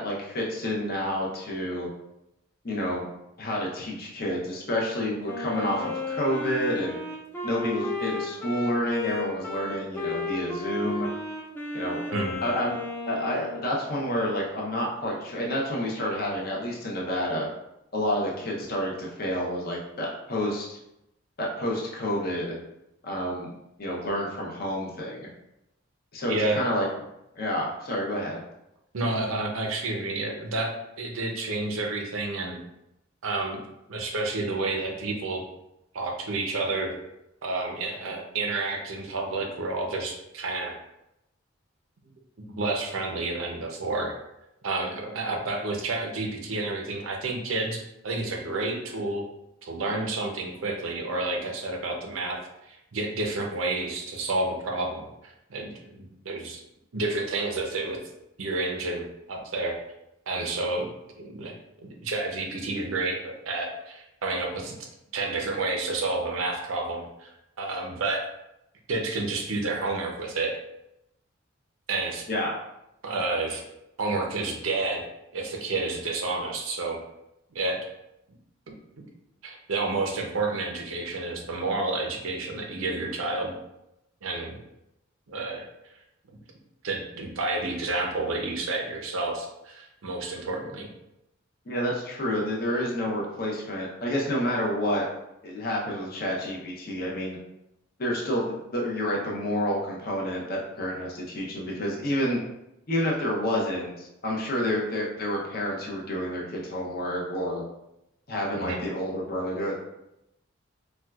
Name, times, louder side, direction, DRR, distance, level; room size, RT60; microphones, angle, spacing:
voice 1, 0.0-1.9 2.6-3.1 3.4-7.0 7.4-11.1 11.7-12.0 12.4-17.5 17.9-20.8 21.4-22.6 23.0-23.5 23.8-25.3 26.1-26.9 27.4-28.4 38.0-38.1 72.3-72.6 91.7-95.1 95.4-97.4 98.0-102.4 102.9-107.6 108.3-109.8, equal, 45° left, -2 dB, 0.7 m, -29 dB
Wind instrument woodwind instrument, 5.3-13.7, left 3 dB, 10° left, 0.4 m, -34 dB
voice 2, 26.3-26.6 28.9-30.7 31.0-32.6 33.2-33.6 33.9-35.4 35.9-36.9 37.4-40.8 42.5-44.1 44.6-49.2 49.6-56.6 56.9-58.0 58.4-59.8 60.3-60.9 61.2-64.8 65.1-68.2 68.9-70.5 71.9-72.3 73.0-73.6 74.0-75.1 75.3-77.0 77.5-77.8 79.4-83.5 84.2-84.6 85.3-85.6 86.8-90.9 108.6-108.8, right 2 dB, 80° right, 1 dB, 0.6 m, -30 dB
4.3 x 2.2 x 2.3 m, 0.87 s
head